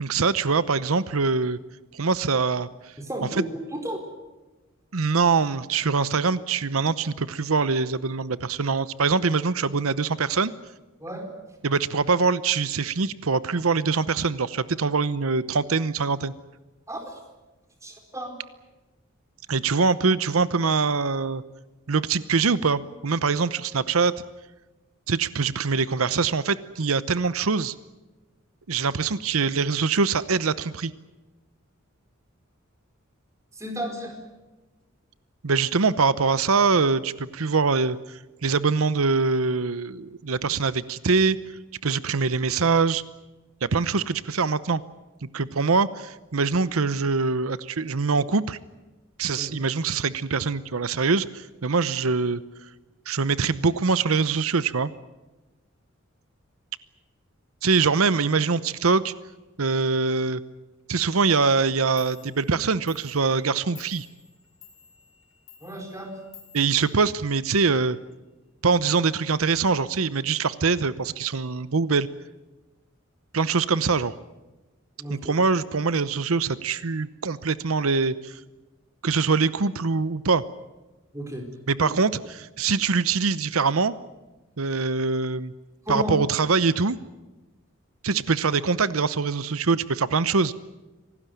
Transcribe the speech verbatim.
Donc ça, tu vois, par exemple, euh, pour moi, ça... C'est ça, En tu fait, gagnes tout le temps. non, sur Instagram, tu maintenant, tu ne peux plus voir les abonnements de la personne. En- Par exemple, imaginons que je suis abonné à deux cents personnes, Ouais. et ben tu pourras pas voir, les- tu... c'est fini, tu pourras plus voir les deux cents personnes. Genre, tu vas peut-être en voir une euh, trentaine, une cinquantaine. Ah ouais? Je sais pas. Et tu vois un peu, tu vois un peu ma... l'optique que j'ai ou pas? Ou même, par exemple, sur Snapchat, tu sais, tu peux supprimer les conversations. En fait, il y a tellement de choses. J'ai l'impression que les réseaux sociaux, ça aide la tromperie. C'est-à-dire, Ben justement, par rapport à ça, euh, tu peux plus voir euh, les abonnements de... de la personne avec qui t'es, tu peux supprimer les messages. Il y a plein de choses que tu peux faire maintenant. Donc euh, pour moi, imaginons que je, actu- je me mets en couple, que ça s- oui. imaginons que ce serait avec une personne qui voilà, sérieuse, ben moi je, je me mettrais beaucoup moins sur les réseaux sociaux, tu vois. Tu sais, genre même, imaginons TikTok, euh, tu sais, souvent il y a, il y a des belles personnes, tu vois, que ce soit garçon ou fille. Ouais, je capte. Et ils se postent, mais tu sais, euh, pas en disant des trucs intéressants, genre, tu sais, ils mettent juste leur tête euh, parce qu'ils sont beaux ou belles. Plein de choses comme ça, genre. Donc pour Ok. moi, je- pour moi, les réseaux sociaux, ça tue complètement les... que ce soit les couples ou, ou pas. Ok. Mais par Et contre, si tu l'utilises différemment, euh, par rapport au comment? travail et tout, tu sais, tu peux te faire des contacts grâce aux réseaux sociaux, tu peux faire plein de choses.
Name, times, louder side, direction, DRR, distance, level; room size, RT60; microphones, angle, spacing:
voice 1, 0.0-1.6 1.9-2.7 3.3-3.4 4.9-10.5 11.6-16.3 19.5-21.4 21.9-24.1 25.1-27.7 28.7-30.9 35.4-41.4 41.8-43.0 43.6-44.8 45.3-48.6 49.2-52.4 53.1-54.9 57.6-59.1 59.6-60.4 60.9-64.1 66.5-68.0 68.6-72.1 73.3-74.1 75.1-78.4 79.0-80.4 81.7-83.9 84.6-85.5 85.9-87.0 88.0-90.5, right 4 dB, 90° right, 16 dB, 0.8 m, -23 dB
voice 2, 3.0-4.0 11.0-11.3 16.9-17.1 17.8-18.3 33.5-34.2 49.4-49.5 65.6-66.2 75.0-75.3 81.1-81.5 81.8-81.9 85.9-86.1, equal, 15° right, 4 dB, 4.4 m, -33 dB
Clock, 61.7-61.8 62.0-67.6, left 9 dB, 65° left, 6.0 m, -52 dB
26.0 x 18.5 x 9.3 m, 1.1 s
head